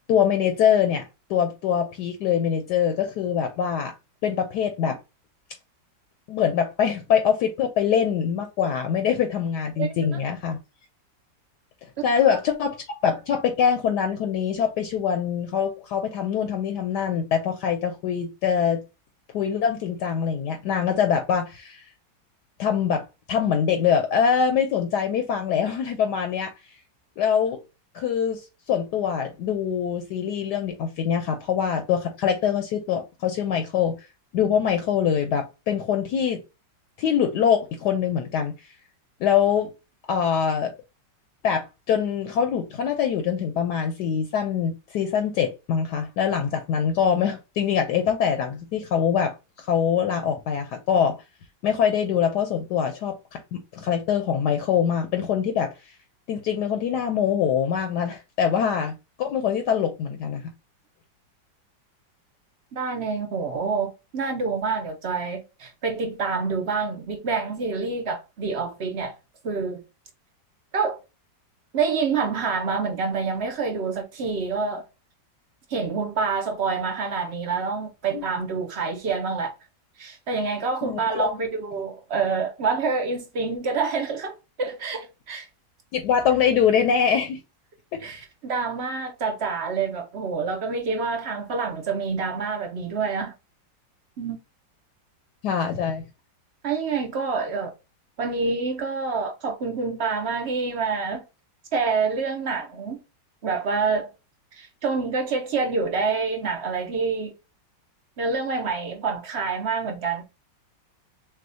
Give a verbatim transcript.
ตัวเมเนเจอร์เนี่ยตัวตัวพีคเลยเมเนเจอร์ก็คือแบบว่าเป็นประเภทแบบเหมือนแบบไปไปออฟฟิศเพื่อไปเล่นมากกว่าไม่ได้ไปทำงานจริงๆเนี้ยค่ะใช่แบบชอบชอบแบบชอบไปแกล้งคนนั้นคนนี้ชอบไปชวนเขาเขาไปทำนู่นทำนี่ทำนั่นแต่พอใครจะคุยจะคุยเรื่องจริงจังอะไรอย่างเงี้ยนางก็จะแบบว่าทำแบบทำเหมือนเด็กเลยแบบเออไม่สนใจไม่ฟังแล้วอะไรประมาณเนี้ยแล้วคือส่วนตัวดูซีรีส์เรื่อง The Office เนี่ยค่ะเพราะว่าตัวคาแรคเตอร์เขาชื่อตัวเขาชื่อไมเคิลดูเพราะไมเคิลเลยแบบเป็นคนที่ที่หลุดโลกอีกคนนึงเหมือนกันแล้วเอ่อ แบบจนเขาหลุดเขาน่าจะอยู่จนถึงประมาณซีซั่นซีซั่นเจ็ดมั้งคะแล้วหลังจากนั้นก็ไม่จริงๆอ่ะเองตั้งแต่หลังจากที่เขาแบบเขาลาออกไปอะค่ะก็ไม่ค่อยได้ดูแล้วเพราะส่วนตัวชอบคาแรคเตอร์ของไมเคิลมากเป็นคนที่แบบจริงๆเป็นคนที่น่าโมโหมากนะแต่ว่าก็เป็นคนที่ตลกเหมือนกันนะคะได้เลยโหน่าดูมากเดี๋ยวจอยไปติดตามดูบ้าง Big Bang Theory กับ The Office เนี่ยคือก็ได้ยินผ่านๆมาเหมือนกันแต่ยังไม่เคยดูสักทีก็เห็นคุณปาสปอยมาขนาดนี้แล้วต้องไปตามดูขายเครียดบ้างแหละแต่ยังไงก็คุณปาลองไปดูเอ่อ Mother Instinct ก็ได้นะคะคิดว่าต้องได้ดูแน่ดราม่าจ๋าๆเลยแบบโอ้โหเราก็ไม่คิดว่าทางฝรั่งจะมีดราม่าแบบนี้ด้วยนะอืมๆค่ะใช่ถ้ายังไงก็เดี๋ยววันนี้ก็ขอบคุณคุณปามากที่มาแชร์เรื่องหนังแบบว่าช่วงนี้ก็เครียดๆอยู่ได้หนังอะไรที่เนื้อเรื่องใหม่ๆผ่อนคลายมากเหมือนกัน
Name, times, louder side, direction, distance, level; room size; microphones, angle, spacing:
voice 1, 0.1-3.9 4.2-5.0 6.3-10.6 12.0-18.8 19.3-21.8 22.6-26.5 27.2-27.6 27.9-33.9 34.3-36.4 37.0-38.5 39.2-39.7 40.1-40.7 41.4-51.2 51.6-55.9 56.3-60.4 78.1-78.2 80.8-81.5 85.9-87.4 95.4-96.0, left 8 dB, 70° left, 1.2 m, -24 dB
voice 2, 9.8-10.2 12.3-12.4 62.7-69.1 69.4-69.8 70.7-71.0 71.7-74.8 75.7-79.5 80.0-85.5 88.0-93.3 94.2-94.4 96.6-97.7 98.2-101.2 101.7-103.0 103.4-104.1 104.6-107.3 108.2-110.2, right 4 dB, 55° right, 0.7 m, -27 dB
6.2 x 2.3 x 2.7 m
omnidirectional pair, 2.0 m